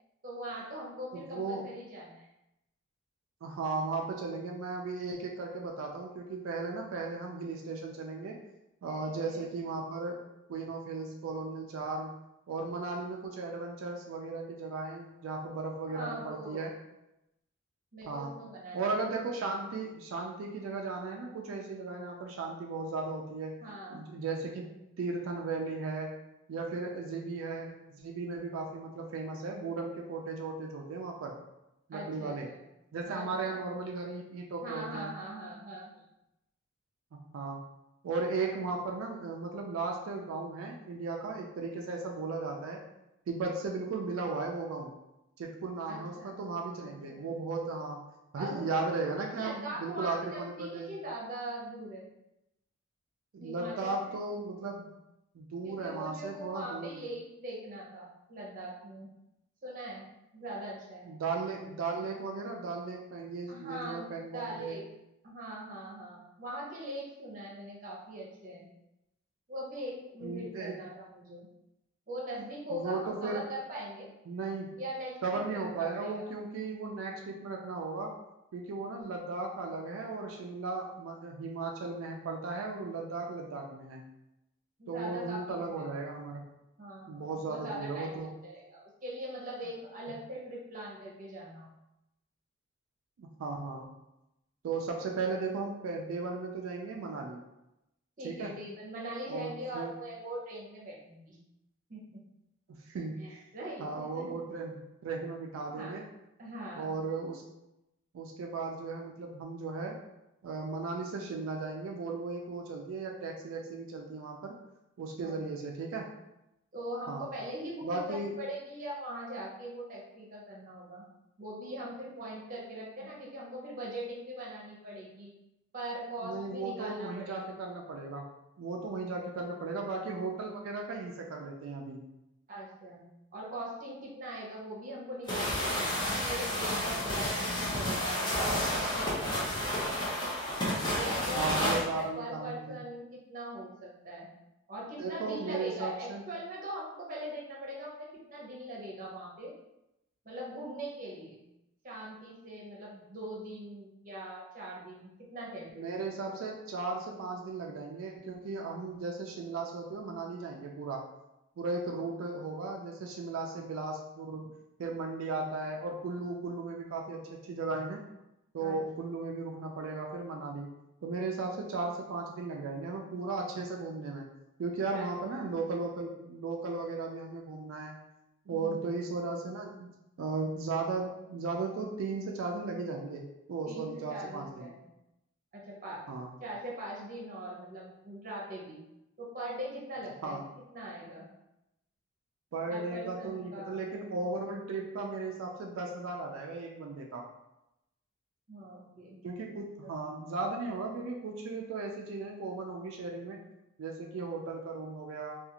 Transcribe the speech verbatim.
तो वहां तो हमको फिर वो कंपलसरी जाना है। हाँ वहां पे चलेंगे। मैं अभी एक एक करके बताता हूँ, क्योंकि पहले ना पहले हम हिल स्टेशन चलेंगे। अ, ठीक है। जैसे कि वहां पर queen of hills, colonial charm, और मनाली में कुछ एडवेंचर्स वगैरह की जगह हैं जहाँ पर बर्फ वगैरह हाँ भी वो पड़ती है। बिल्कुल, हाँ, तो और मनाली अगर में देखो चलेंगे। शांति शांति की जगह जाना है ना, कुछ ऐसी जगह है जहाँ पर शांति बहुत ज्यादा होती है। हाँ ज- जैसे कि तीर्थन वैली है, या फिर जीबी है। जीबी में भी काफी मतलब फेमस है, वुडन के कॉटेज वोटेज होते हैं वहां पर, लकड़ी अच्छा वाले। अच्छा। जैसे हाँ हमारे यहाँ हाँ नॉर्मली घर ईंट- ईंटों के हाँ होते हाँ हैं। हाँ हाँ हाँ हाँ। हाँ, और एक वहां पर ना अ, मतलब लास्ट गांव है इंडिया का, एक तरीके से ऐसा बोला जाता है। तिब्बत से बिल्कुल मिला हुआ है वो गांव। चिटकुल नाम है अच्छा उसका, तो वहां भी चलेंगे। वो बहुत, हाँ भाई, और याद रहेगा ना कि हम लद्दाख बिल्कुल वहां से आखिरी पॉइंट पे नजदीक है गए। कि ज्यादा दूर है हिमाचल लद्दाख से? तो मतलब दूर है, क्योंकि वहां मुझे से वो थोड़ा वहां पे दूर है। लेक देखना था, लद्दाख में सुना है ज्यादा अच्छा है। दाल लेक, दाल लेक वगैरह, दाल लेक पे- ये ये जो हाँ है डल पेंगोंग लेक। लेक। हाँ हाँ हाँ, वहां के लेक सुना है मैंने काफी अच्छे हैं। वो भी एक विजिट करना था मुझे। वो नजदीक होगा, वो तो हम फिर कवर कर पाएंगे नहीं, या नेक्स्ट कवर ट्रिप नहीं हो रखना पाएगा वो, पड़ेगा? क्योंकि वो नेक्स्ट ट्रिप में रखना होगा। क्योंकि वो ना लद्दाख अलग है, और शिमला म- हिमाचल में है पड़ता है, और लद्दाख लद्दाख में है। तो वो ज्यादा रूट काफी अलग दूर हो है। जाएगा हमारा। हाँ हाँ, बहुत वो ज्यादा ज्यादा दूर है वो टाइम तो। लग जाएगा उसके लिए, मतलब एक अलग से ट्रिप प्लान करके जाना होगा। हाँ हाँ, तो सबसे पहले देखो हम डे वन में तो जाएंगे मनाली। ठीक ठीक है, है। डे वन मनाली और जाएंगे और फिर मैं वो ट्रेन में बैठूंगी। हाँ, वो वो राइट। ट्रेन ट्रेन में बिठा हाँ देंगे। हाँ और उस उसके बाद जो है मतलब हम जो है अ, मनाली से शिमला जाएंगे। वोल्वो एक वो चलती है, या टैक्सी वैक्सी भी चलती है वहां पर, उसके जरिए ओके। से। ठीक है। तो हमको हाँ, पहले ही बुकिंग बाकी करनी पड़ेगी या वहां जाके वो टैक्सी का करना होगा? वो भी हम फिर पॉइंट करके रखते हैं ना, क्योंकि हमको फिर बजटिंग भी बनानी पड़ेगी, पर कॉस्ट नहीं, भी वो तो निकालना वहीं जाके पड़ेगा। करना पड़ेगा। वो तो वहीं जाके करना पड़ेगा, बाकी होटल वगैरह का यहीं से कर लेते हैं अभी। अच्छा। और कॉस्टिंग कितना आएगा वो भी हमको निकालना पड़ेगा ना, कि एक दिन का किराया कितना होगा, एक हाँ, ये पर पर निकालना पड़ेगा। पर्सन कितना हो सकता है, और कितना देखो दिन मेरे लगेगा हिसाब से, एक्चुअल में? तो हमको पहले देखना पड़ेगा हमें कितना दिन लगेगा वहां पे, मतलब घूमने के लिए शांति से, मतलब दो दिन या चार दिन, कितना टाइम? मेरे हिसाब से चार से पांच दिन लग जाएंगे, क्योंकि हम जैसे शिमला से होते हुए मनाली जाएंगे पूरा। पूरा एक रूट होगा, जैसे शिमला से बिलासपुर, फिर मंडी आता है, और कुल्लू कुल्लू में भी काफी अच्छी अच्छी जगहें हैं। तो अच्छा कुल्लू में भी रुकना पड़ेगा, फिर मनाली। तो मेरे हिसाब से चार से पांच दिन लग जाएंगे हमें पूरा अच्छे से घूमने में, क्योंकि यार वहां पर अच्छा। ना लोकल वोकल लोकल वगैरह भी हमें घूमना है। और तो हम्म। इस वजह से ना अ, ज्यादा ज्यादा तो तीन से चार दिन लग ही जाएंगे। ओ तीन सॉरी, से चार से चार पांच दिन दिन लगेंगे। अच्छा पा, हाँ चार से पांच दिन और मतलब रातें भी। तो पर डे कितना लगता है, हाँ, कितना आएगा पर पर डे का तो पर्सन नहीं का? पता, लेकिन ओवरऑल ट्रिप का मेरे हिसाब से दस हजार आ जाएगा एक बंदे का। हाँ ओके। क्योंकि कुछ, हाँ ज्यादा नहीं होगा, क्योंकि कुछ तो ऐसी चीजें कॉमन होंगी शेयरिंग में, जैसे कि होटल का रूम हो गया,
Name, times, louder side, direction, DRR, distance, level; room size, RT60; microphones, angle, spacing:
voice 1, 0.2-2.3 9.0-9.5 15.9-16.6 17.9-18.9 23.6-24.0 31.9-32.6 33.0-33.6 34.6-35.9 45.9-46.4 46.8-47.3 48.3-48.7 49.2-52.1 53.4-54.1 55.6-59.1 59.6-61.1 63.5-64.8 65.2-68.7 69.5-71.5 72.1-74.1 74.8-76.3 84.8-85.6 86.8-91.7 98.2-101.4 101.9-102.2 103.2-104.4 105.7-106.0 106.4-107.0 115.2-115.4 116.7-121.0 121.4-125.3 125.7-127.4 129.7-129.8 132.5-133.0 133.3-139.5 140.8-144.3 144.7-149.5 150.2-151.4 151.8-155.9 168.6-168.8 174.9-175.4 178.5-178.8 183.6-184.9 185.5-186.0 186.4-188.8 189.2-190.4 190.7-191.3 192.7-193.8 198.5-199.2 199.8-199.9, right 1 dB, 40° right, -4 dB, 0.7 m, -41 dB
voice 2, 1.1-1.7 3.4-8.4 8.8-10.2 10.5-12.1 12.5-16.7 18.1-18.3 18.7-23.5 23.9-26.1 26.5-31.4 31.9-32.5 32.9-35.1 37.3-37.6 38.0-42.8 43.3-44.9 45.4-48.0 48.3-50.9 53.3-54.9 55.3-57.0 61.1-64.8 70.2-70.7 72.7-73.5 74.3-74.8 75.2-78.1 78.5-84.0 84.9-86.4 87.1-88.3 93.2-93.9 94.6-97.4 98.2-98.5 99.3-99.9 102.9-103.4 103.8-106.0 106.8-107.4 108.1-110.0 110.4-114.5 115.0-116.1 117.1-117.3 117.8-118.3 126.2-128.3 128.6-132.0 141.4-142.8 145.0-146.2 155.8-161.1 161.6-164.5 164.8-168.0 168.5-170.7 171.0-174.3 174.6-177.9 178.5-184.7 186.1-186.3 190.2-190.4 192.5-197.3 199.2-203.4 203.8-205.4, right 3 dB, 90° right, 1 dB, 0.3 m, -36 dB
sound 1, 135.3-141.8, equal, 20° left, 0.6 m, -31 dB
2.4 x 2.4 x 2.8 m, 0.88 s
head